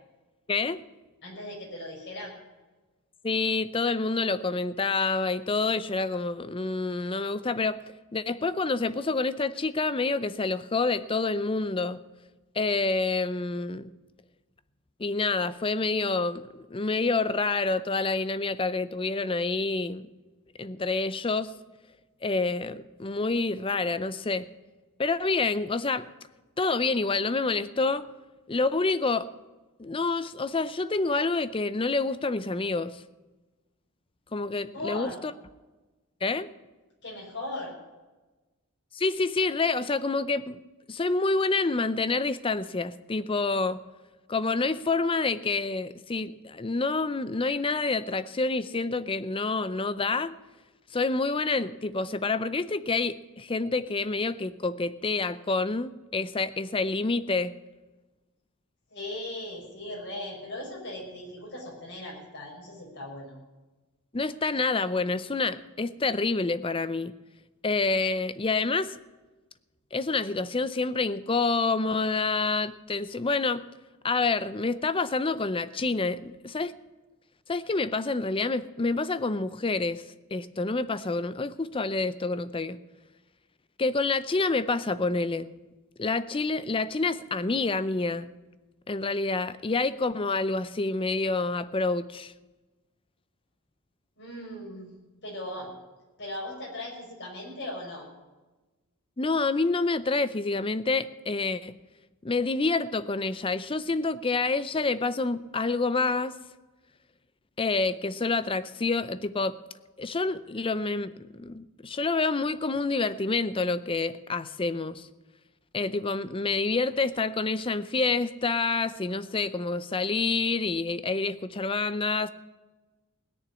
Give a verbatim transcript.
¿Qué? Antes de que te lo dijera. Sí, todo el mundo lo comentaba y todo, y yo era como, "Mm, no me gusta", pero después cuando se puso con esta chica, medio que se alojó de todo el mundo. Em, y nada, fue medio, medio raro toda la dinámica que tuvieron ahí entre ellos. Eh, muy rara, no sé. Pero bien, o sea, todo bien igual, no me molestó. Lo único, no, o sea, yo tengo algo de que no le gusta a mis amigos. Como que le Mejor, gusto. ¿Eh? que mejor. Sí, sí, sí, re. O sea, como que soy muy buena en mantener distancias. Tipo, como no hay forma de que. Si no, no hay nada de atracción y siento que no, no da. Soy muy buena en, tipo, separar. Porque viste que hay gente que medio que coquetea con esa, ese límite. Sí, sí, re. Pero eso te, te dificulta sostener amistad. No sé si está bueno. No está nada bueno. Es una. Es terrible para mí. Eh, y además. Es una situación siempre incómoda. tensi- Bueno, a ver, me está pasando con la China. ¿Sabes? ¿Sabes qué me pasa en realidad? Me, me pasa con mujeres esto, no me pasa con... Hoy justo hablé de esto con Octavio. Que con la China me pasa, ponele. La, Chile, la China es amiga mía, en realidad. Y hay como algo así, medio approach. Mm, pero, pero ¿a vos te atrae físicamente o no? No, a mí no me atrae físicamente, eh, me divierto con ella y yo siento que a ella le pasa un- algo más eh, que solo atracción, tipo, yo lo, me- yo lo veo muy como un divertimento lo que hacemos. Eh, tipo, me divierte estar con ella en fiestas y no sé, como salir y, e ir a escuchar bandas.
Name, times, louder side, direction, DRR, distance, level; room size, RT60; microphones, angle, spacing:
voice 1, 0.5-0.8 3.2-7.8 8.1-12.0 12.5-13.9 15.0-20.1 20.6-21.5 22.2-24.5 25.0-26.1 26.6-28.1 28.5-29.3 29.8-33.0 34.3-35.3 36.2-36.5 38.9-40.6 40.9-43.8 44.3-50.3 50.9-57.5 64.1-67.1 67.6-69.0 69.9-73.6 74.0-76.7 77.5-80.0 80.3-82.8 83.8-85.5 86.0-88.3 88.9-92.3 99.2-101.8 102.2-106.4 107.6-109.6 110.0-115.1 115.7-122.3, left 3 dB, 25° left, 14 dB, 0.5 m, -28 dB
voice 2, 1.2-2.3 34.7-35.2 37.0-37.8 58.9-63.4 94.2-94.9 95.2-95.7 96.2-98.1, left 1 dB, 50° left, -1 dB, 5.3 m, -38 dB
17.5 x 6.9 x 9.6 m, 1.2 s
head